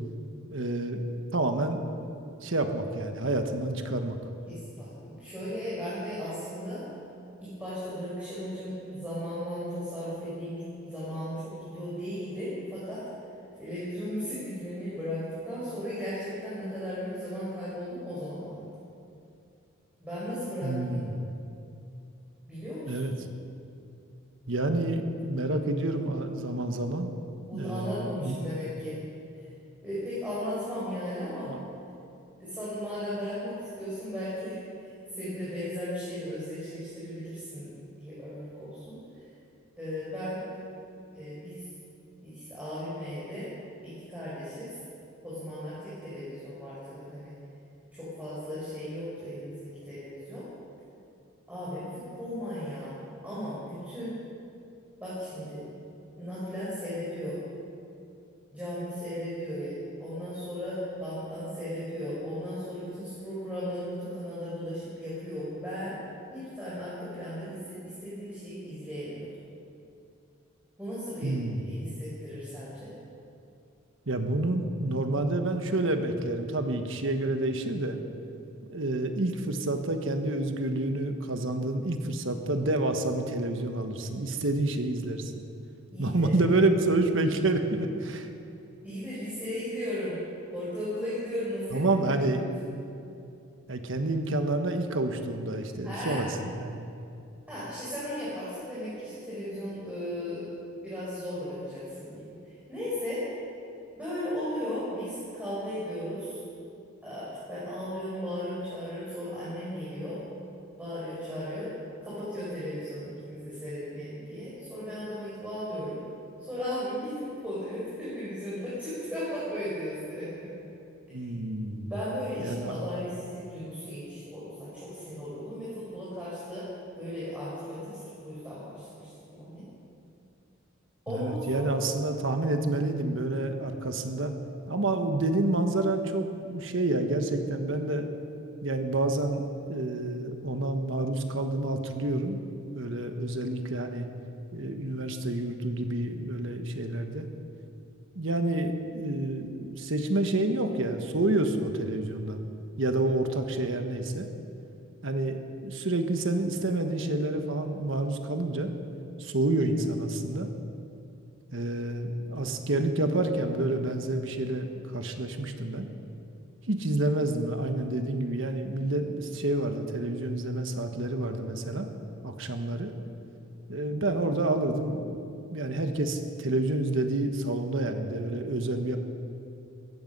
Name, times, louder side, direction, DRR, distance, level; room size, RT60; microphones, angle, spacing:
voice 1, 0.5-1.0 1.3-1.8 2.4-4.2 20.6-21.1 22.9-23.1 24.5-27.1 27.5-28.4 31.5-31.6 71.2-71.7 74.1-78.0 78.7-85.3 86.0-88.3 91.7-92.4 93.7-96.8 121.1-121.9 122.4-122.8 131.1-134.3 134.7-138.1 138.6-139.4 139.7-142.4 142.7-144.1 144.5-147.3 148.1-152.4 152.8-154.3 155.0-158.7 159.2-160.5 161.5-165.9 166.7-171.9 172.2-172.9 173.7-175.2 175.5-179.0, right 2 dB, 65° right, 6 dB, 1.3 m, -28 dB
voice 2, 4.5-6.8 7.4-13.1 13.6-18.7 20.0-21.0 22.4-23.0 27.5-29.0 29.8-31.5 32.4-34.6 35.1-37.7 38.0-39.2 39.8-40.4 41.1-41.6 42.2-43.5 43.8-44.7 45.2-47.3 47.9-50.5 51.5-52.9 53.2-54.2 55.0-55.6 56.2-57.4 58.5-59.7 60.0-65.9 66.3-69.3 70.8-71.4 71.6-72.9 85.9-86.3 88.8-90.2 90.5-92.5 95.8-96.2 97.5-100.5 100.8-103.2 103.9-106.4 107.0-110.2 110.8-111.7 112.0-116.0 116.5-120.5 121.1-121.3 121.9-129.6 131.1-131.8, equal, 5° right, -10 dB, 4.4 m, -36 dB
16.5 x 15.0 x 5.5 m, 2.6 s
head